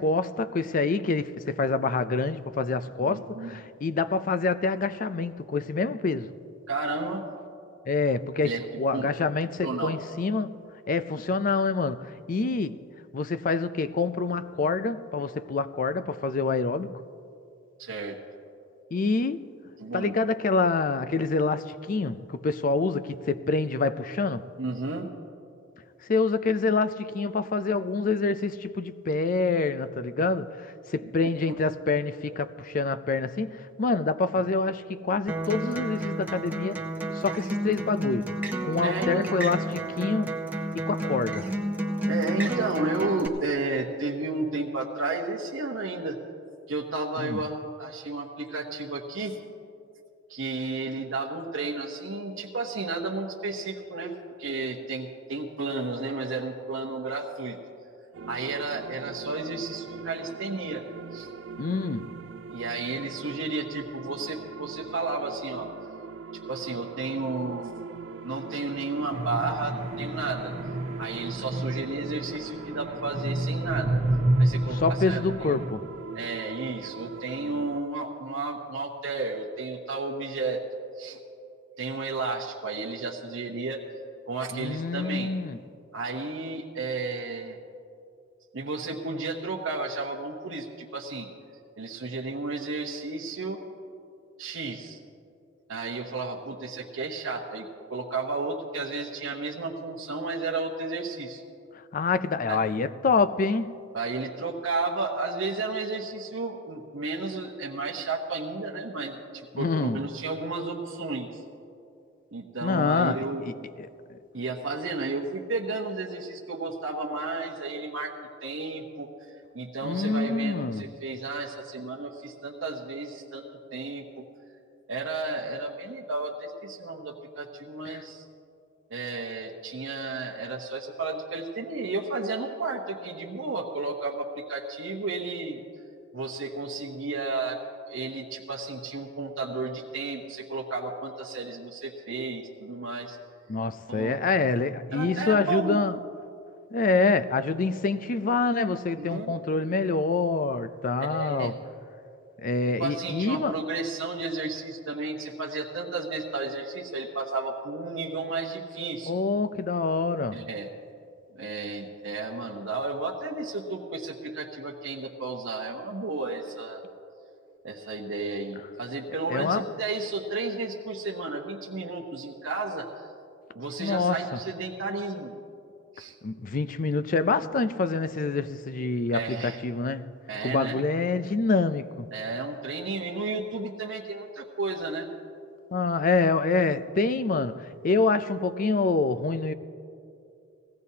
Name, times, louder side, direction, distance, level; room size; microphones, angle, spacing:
voice 1, 0.0-6.3 7.9-10.5 10.9-12.8 13.1-16.9 18.9-19.5 19.9-24.4 26.1-36.8 37.1-38.3 38.6-40.3 40.7-41.5 47.2-47.4 61.6-62.1 74.7-75.8 84.5-85.6 101.9-103.8 109.5-110.0 112.6-113.5 113.8-113.9 119.8-120.8 127.9-128.0 143.5-146.0 146.7-151.5 152.4-153.5 159.1-160.4 169.3-169.6 173.8-174.2 176.2-180.1 180.4-182.1 185.7-189.5, left 4 dB, 45° left, 0.4 m, -26 dB
voice 2, 3.0-3.5 6.7-7.2 8.4-8.6 8.9-9.1 9.6-10.0 17.8-18.2 19.8-20.1 24.6-25.1 31.0-31.1 31.5-31.6 38.8-39.3 42.1-46.2 46.7-49.4 50.3-54.1 54.4-57.6 58.3-60.8 61.1-61.3 62.5-65.7 66.5-67.9 68.2-70.5 71.0-74.0 74.4-75.5 76.1-80.6 81.0-81.2 81.8-83.8 84.3-85.3 85.9-87.6 88.5-91.3 91.8-93.6 94.4-95.0 95.7-101.4 102.5-102.6 103.9-111.4 112.3-113.4 114.3-118.1 118.4-123.4 123.7-124.2 124.9-128.2 128.9-135.6 136.1-137.6 137.9-143.2 143.9-144.1 144.9-145.8 149.0-149.4 151.0-151.5 152.8-159.1 160.3-160.7 161.3-166.8 167.6-172.9 173.5-175.4 175.9-176.1 179.1-179.6 180.3-180.8 182.1-185.1, right 3 dB, 80° right, 1.0 m, -32 dB
Acoustic guitar, 35.3-43.3, right 1 dB, 10° right, 0.8 m, -31 dB
sound 1, 58.1-77.8, right 5 dB, 65° right, 0.4 m, -42 dB
sound 2, 69.1-75.7, right 1 dB, 35° right, 1.0 m, -29 dB
20.5 x 16.5 x 2.8 m
head